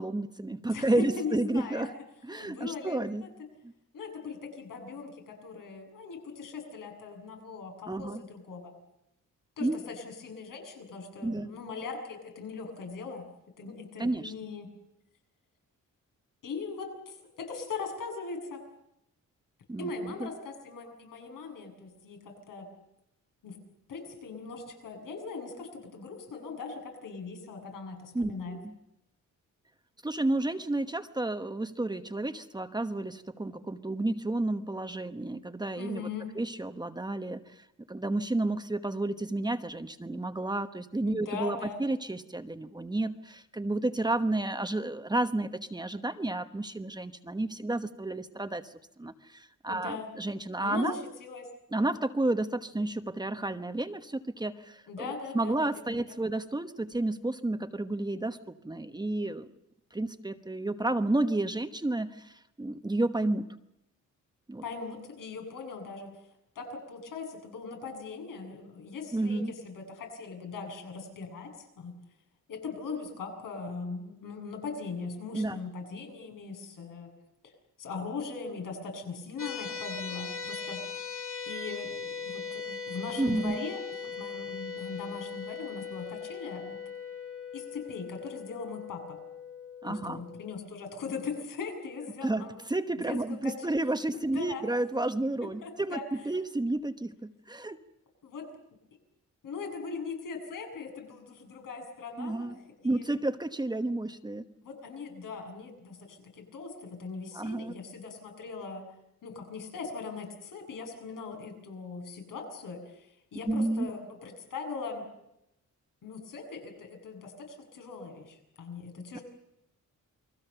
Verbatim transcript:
умницами покаялись в Не своих грехах. знаю, А было что ли. Ну, они? это ну, это были такие бабёнки, которые, ну, они путешествовали от одного колхоза Ага. до другого. Тоже Ну достаточно сильные женщины, потому что, Да. ну, малярка- это это нелегкое дело. Это н это Конечно. не И вот это всегда рассказывается. И Ну, моя мама это рассказывает, и мо и моей маме. То есть ей как-то, ну, в принципе, немножечко, я не знаю, не скажу, чтобы это грустно, но даже как-то ей весело, когда она это вспоминает. Мгм. Слушай, ну, женщины часто в истории человечества оказывались в таком каком-то угнетенном положении, когда ими вот как Мгм. вещью обладали, когда мужчина мог себе позволить изменять, а женщина не могла. То есть для нее это была Да-да. потеря чести, а для него нет. Как бы вот эти равные ожи разные, точнее, ожидания от мужчин и женщин, они всегда заставляли страдать, собственно, а, Да, женщин. А а она она защитилась. она в такое достаточно еще патриархальное время все-таки, э, Да-да-да, смогла отстоять свое именно. достоинство теми способами, которые были ей доступны. И, в принципе, это ее право. Многие женщины, м, ее поймут. Вот. Поймут, и ее понял даже. Так как получается, это было нападение. Если Мгм. если бы это хотели бы дальше разбирать, а, это было бы с как, э, ну, нападение, с умышленными Да. нападениями, с, э, с оружием, и достаточно сильно она их побила. Просто и вот в нашем Мгм. дворе, в моем д домашнем дворе у нас была качеля эт из цепей, которые сделал мой папа. Просто он Ага. принес тоже откуда-то цепи и сделал Так, нам цепи прямо детскую в истории качелю. вашей семьи Да, играют важную роль. Тема да. цепей в семье таких-то. Вот, и ну, это были не те цепи, это была уже другая страна. Ага. Ну, цепи И от качели, они мощные. вот они, да, они достаточно такие толстые, вот они висели. И Ага. я всегда смотрела, ну, как не всегда, я смотрела на эти цепи, я вспоминала эту ситуацию. И я Мгм. просто, ну, представила, ну, цепи- это это достаточно тяжелая вещь. Они это тяж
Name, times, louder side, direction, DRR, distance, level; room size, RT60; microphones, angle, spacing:
voice 1, 0.0-1.9 2.3-3.2 7.9-8.2 9.6-9.8 11.2-11.5 14.0-14.3 19.7-20.3 28.1-28.7 30.0-36.1 36.3-48.7 49.0-50.9 51.7-59.5 59.9-63.5 64.5-64.6 69.1-69.5 75.3-75.6 83.2-83.6 89.8-90.2 92.2-96.0 96.3-97.8 102.2-102.6 102.8-104.4 107.3-107.8 113.5-113.9 119.1-119.2, right 2 dB, 15° right, 8 dB, 1.1 m, -31 dB
voice 2, 0.7-1.9 2.4-3.3 3.9-8.7 9.6-13.3 13.6-14.7 16.4-18.6 19.8-22.7 23.4-23.6 23.9-28.6 35.8-36.3 41.0-41.8 49.7-50.1 50.6-51.5 54.9-56.0 64.6-66.1 66.5-72.0 72.5-77.1 77.4-77.5 77.8-81.1 81.5-86.8 87.5-89.2 89.8-92.5 93.0-93.2 93.4-93.7 94.1-94.6 95.4-96.0 98.2-98.5 99.4-103.0 104.6-108.8 109.2-115.0 116.0-119.2, left 4 dB, 85° left, 3 dB, 7.9 m, -40 dB
sound 1, 79.4-90.6, left 5 dB, 40° left, 2.2 m, -39 dB
29.0 x 22.0 x 6.9 m, 0.82 s
wide cardioid pair, 130°, 32 cm